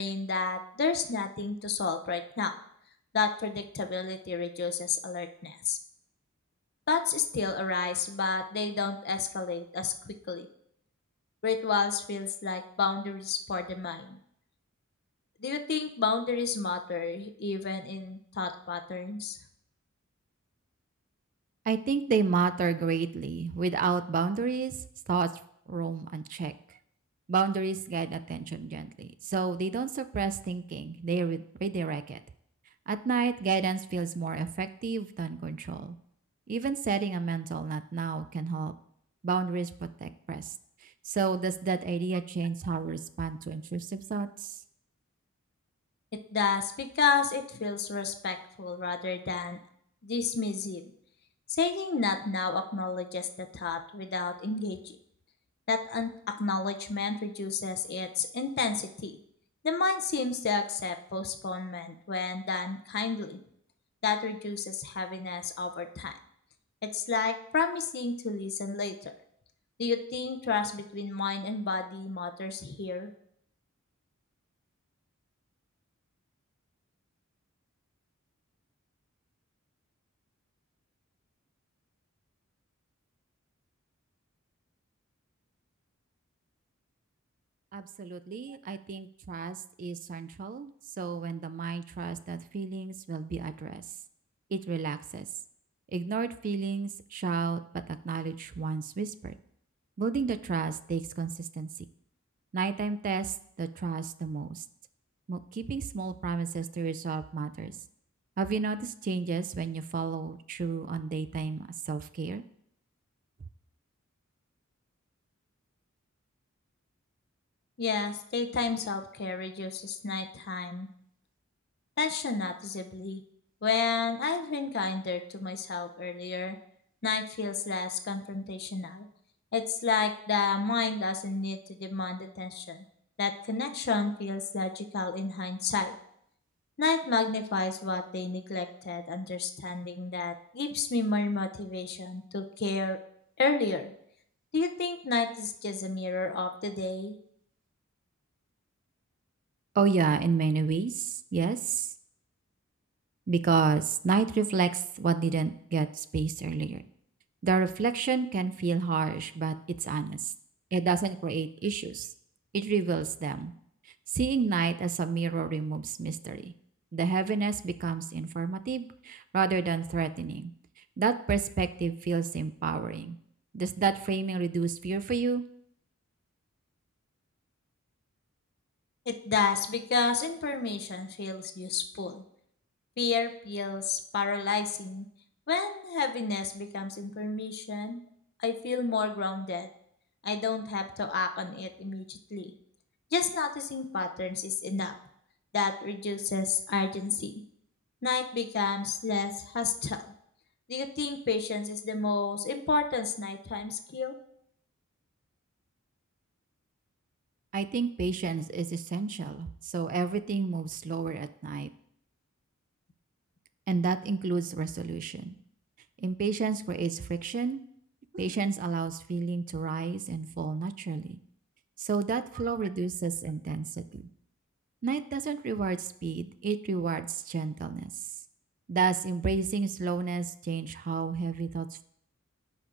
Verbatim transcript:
mean that there's nothing to solve right now. That predictability reduces alertness. Thoughts still arise, but they don't escalate as quickly. Rituals feels like boundaries for the mind. Do you think boundaries matter even in thought patterns? I think they matter greatly. Without boundaries, thoughts roam unchecked. Boundaries guide attention gently. So they don't suppress thinking, they re- redirect it. At night, guidance feels more effective than control. Even setting a mental not now can help. Boundaries protect rest. So does that idea change how we respond to intrusive thoughts? It does because it feels respectful rather than dismissive. Saying not now acknowledges the thought without engaging. That un- acknowledgement reduces its intensity. The mind seems to accept postponement when done kindly. That reduces heaviness over time. It's like promising to listen later. Do you think trust between mind and body matters here? Absolutely. I think trust is central. So when the mind trusts that feelings will be addressed, it relaxes. Ignored feelings shout but acknowledge once whispered. Building the trust takes consistency. Nighttime tests the trust the most. Mo- Keeping small promises to yourself matters. Have you noticed changes when you follow through on daytime self care? Yes, daytime self care reduces nighttime tension noticeably. When I've been kinder to myself earlier, night feels less confrontational. It's like the mind doesn't need to demand attention. That connection feels logical in hindsight. Night magnifies what they neglected, understanding that gives me more motivation to care earlier. Do you think night is just a mirror of the day? Oh, yeah, in many ways, yes, because night reflects what didn't get space earlier. The reflection can feel harsh, but it's honest. It doesn't create issues, it reveals them. Seeing night as a mirror removes mystery. The heaviness becomes informative rather than threatening. That perspective feels empowering. Does that framing reduce fear for you? It does because information feels useful. Fear feels paralyzing. When heaviness becomes information, I feel more grounded. I don't have to act on it immediately. Just noticing patterns is enough. That reduces urgency. Night becomes less hostile. Do you think patience is the most important nighttime skill? I think patience is essential, so everything moves slower at night, and that includes resolution. Impatience creates friction. Patience allows feeling to rise and fall naturally. So that flow reduces intensity. Night doesn't reward speed, it rewards gentleness. Thus, embracing slowness change how heavy thoughts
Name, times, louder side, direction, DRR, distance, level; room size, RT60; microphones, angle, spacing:
voice 1, 0.0-2.5 3.1-5.8 6.9-10.5 11.4-14.2 15.4-19.4 46.3-49.6 50.0-50.9 51.5-54.8 55.7-56.1 56.4-59.2 59.6-63.4 64.0-66.1 66.8-69.2 69.8-73.1 117.8-120.9 122.0-123.2 123.6-126.6 127.0-129.1 129.5-132.8 133.2-135.9 136.8-143.0 143.4-143.9 144.5-147.2 179.1-182.2 183.0-185.1 185.5-188.0 188.4-189.7 190.2-192.5 193.1-194.9 195.5-197.4 198.0-200.1 200.7-204.2, left 4 dB, 50° left, 7 dB, 0.6 m, -31 dB
voice 2, 21.7-24.8 25.1-25.3 25.7-26.5 27.3-32.2 32.9-36.0 36.5-38.7 39.2-39.7 40.0-40.5 41.0-44.5 87.7-90.7 91.0-93.8 94.5-95.3 95.9-99.3 100.0-101.3 101.6-101.7 102.5-103.3 103.6-104.6 105.3-107.7 108.4-112.4 149.8-151.9 153.3-156.8 157.4-159.6 159.8-160.3 160.7-162.1 162.5-163.5 164.1-166.5 166.9-170.5 171.0-173.2 173.5-175.4 207.5-211.7 213.7-215.4 216.0-217.6 218.1-221.2 221.8-223.7 223.9-224.1 224.8-227.9 228.7-231.8, right 5 dB, 40° right, 12 dB, 0.3 m, -30 dB
14.5 x 5.2 x 2.5 m, 0.70 s
head